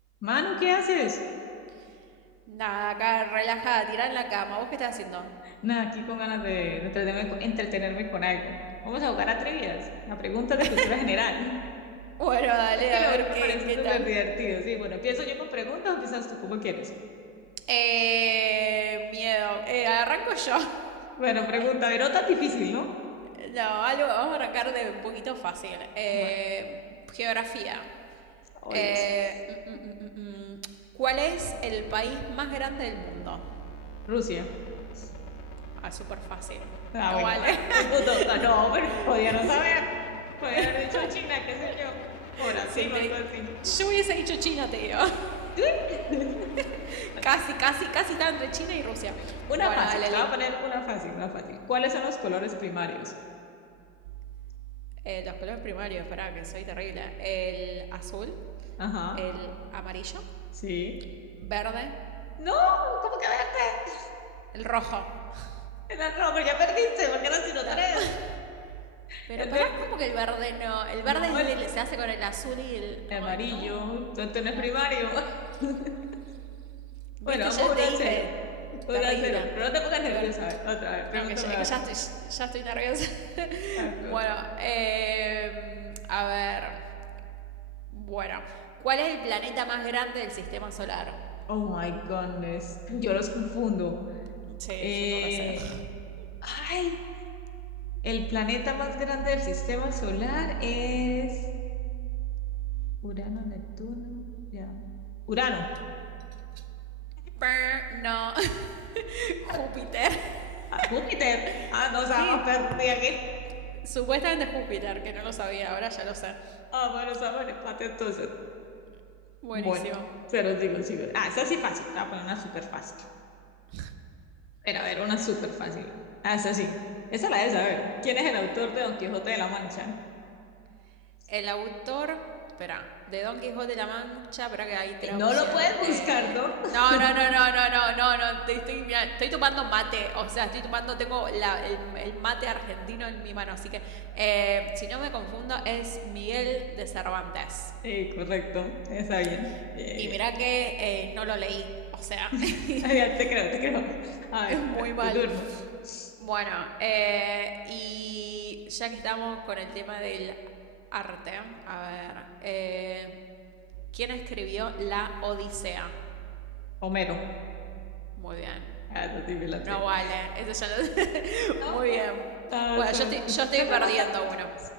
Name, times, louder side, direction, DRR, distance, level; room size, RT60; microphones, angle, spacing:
voice 1, 0.2-1.2 5.4-8.6 8.8-9.8 10.1-11.6 12.9-16.9 21.2-22.9 26.1-26.3 28.6-29.0 34.1-34.5 35.0-35.1 36.9-39.8 40.4-42.0 42.4-43.8 45.6-46.5 49.5-49.9 50.1-53.1 58.8-59.2 60.6-61.0 62.4-64.1 65.9-68.0 69.1-69.7 71.0-71.5 73.1-75.3 75.6-75.9 77.3-78.2 78.9-81.8 83.7-84.2 91.5-93.9 94.8-95.6 96.4-97.0 98.0-101.3 103.0-104.2 104.5-104.8 105.3-105.7 109.5-109.6 110.7-111.4 111.7-113.2 116.7-118.3 119.5-119.8 120.3-122.9 124.6-125.9 126.2-126.8 127.1-129.9 135.0-137.0 147.8-149.5 149.7-150.2 152.3-155.4 155.8-156.1 166.8-167.2 168.9-170.1 171.6-172.0 172.5-173.2 173.6-174.1, left 6 dB, 25° left, 7 dB, 0.4 m, -28 dB
voice 2, 2.5-5.3 10.6-10.9 12.2-14.1 17.7-20.8 21.5-21.6 22.2-22.6 23.4-26.8 27.1-27.8 28.7-30.6 31.0-33.4 35.8-36.7 37.1-38.5 38.9-39.6 40.4-41.1 41.6-41.7 42.3-43.1 43.6-45.4 46.1-46.2 46.6-50.2 55.0-58.4 59.1-60.2 61.4-61.9 64.5-65.6 67.6-68.2 69.3-74.0 74.5-74.7 77.2-78.3 78.9-79.5 80.1-80.2 81.1-86.8 87.9-88.4 88.8-91.1 94.6-95.9 96.2-96.3 107.4-110.4 110.8-110.9 111.5-111.7 112.2-112.4 113.8-116.3 119.4-120.1 123.7-123.9 131.3-132.3 132.6-136.4 136.7-147.7 150.0-152.8 154.5-155.2 156.2-160.3 160.9-163.2 163.9-165.9 168.2-168.7 169.5-172.3 172.8-174.5, right 9 dB, 55° right, 10 dB, 0.6 m, -30 dB
sound 1, 31.4-49.6, left 6 dB, 65° left, 0.8 m, -44 dB
6.4 x 6.3 x 5.3 m, 2.5 s
hypercardioid pair, 85°, 39 cm